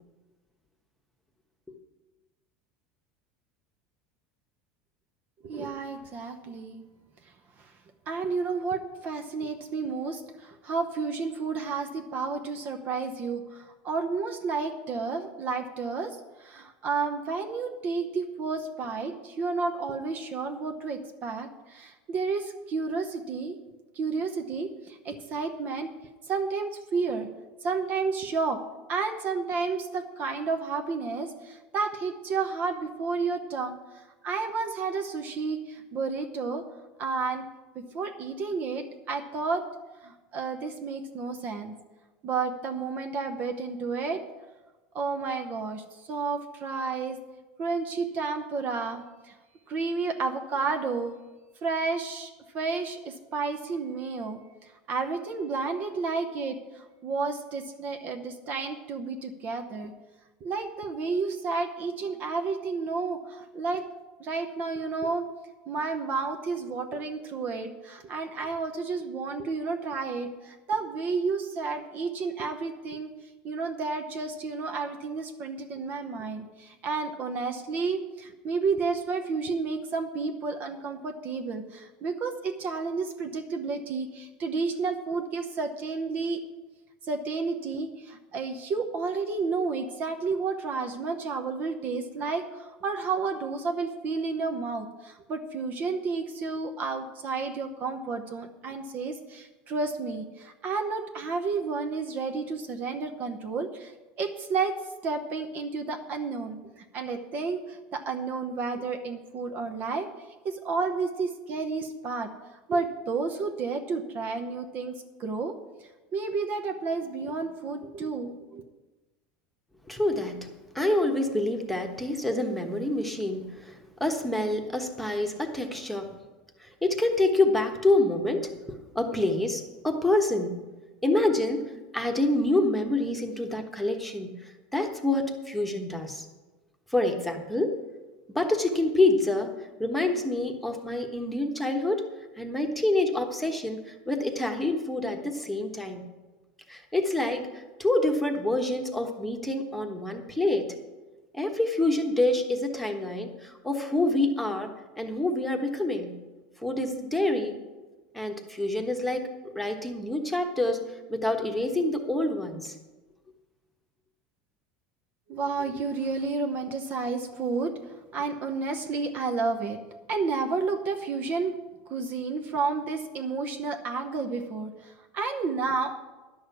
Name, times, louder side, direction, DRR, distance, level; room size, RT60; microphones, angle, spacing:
voice 1, 5.4-6.8 7.6-7.7 8.1-23.6 23.9-25.9 26.2-27.3 27.6-28.6 28.9-36.6 37.0-37.5 37.7-39.7 40.0-41.7 42.2-44.2 44.9-47.2 47.6-49.3 49.7-51.1 51.6-59.9 60.4-63.8 64.2-65.3 65.7-73.1 73.4-86.4 87.1-103.9 104.2-104.8 105.0-110.1 110.4-112.3 112.7-115.5 115.8-118.6 165.3-169.8 170.1-171.5 171.9-176.0, right 4 dB, 40° right, 5 dB, 0.9 m, -31 dB
voice 2, 119.9-120.5 120.7-126.1 126.6-130.5 131.0-136.3 136.9-137.8 138.3-142.1 142.4-146.0 146.7-150.7 151.3-156.1 156.6-157.6 158.1-162.7, left 2 dB, ahead, 3 dB, 1.2 m, -27 dB
11.0 x 6.4 x 8.4 m, 1.2 s
supercardioid pair, 145°, 4 cm